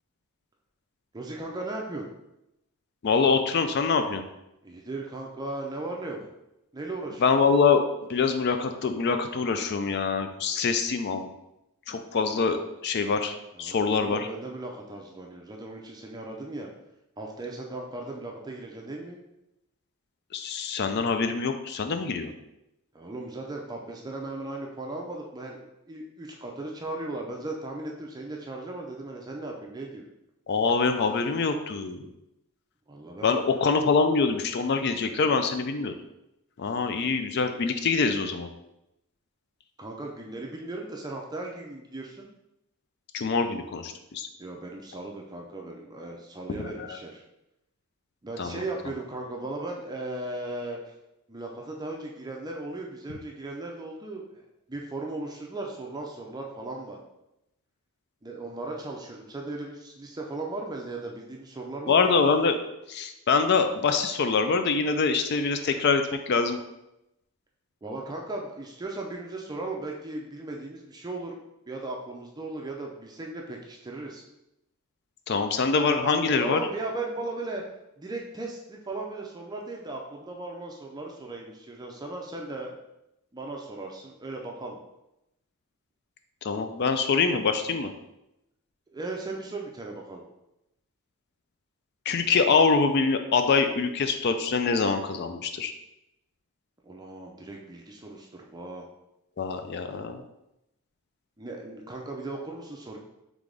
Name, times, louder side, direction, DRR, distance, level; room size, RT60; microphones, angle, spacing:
voice 1, 1.1-2.1 4.6-6.2 6.7-7.2 13.5-16.7 17.2-19.2 22.9-30.0 32.9-33.6 39.8-42.3 44.4-47.2 48.2-50.9 51.3-54.3 54.7-57.0 58.2-62.1 67.8-74.2 75.9-77.6 78.0-82.8 83.3-84.8 88.9-90.2 96.8-98.9 101.4-103.0, right 2 dB, 20° right, 0 dB, 0.4 m, -37 dB
voice 2, 3.0-4.2 7.2-7.8 8.1-11.3 11.9-12.6 12.8-14.3 20.3-22.3 30.5-32.1 33.2-36.0 36.6-38.5 43.1-44.3 46.6-46.9 48.4-48.6 61.9-62.6 62.9-66.6 75.3-76.6 86.4-87.9 92.1-95.7 99.4-100.2, left 4 dB, 50° left, 7 dB, 0.4 m, -24 dB
3.5 x 3.3 x 3.8 m, 0.88 s
head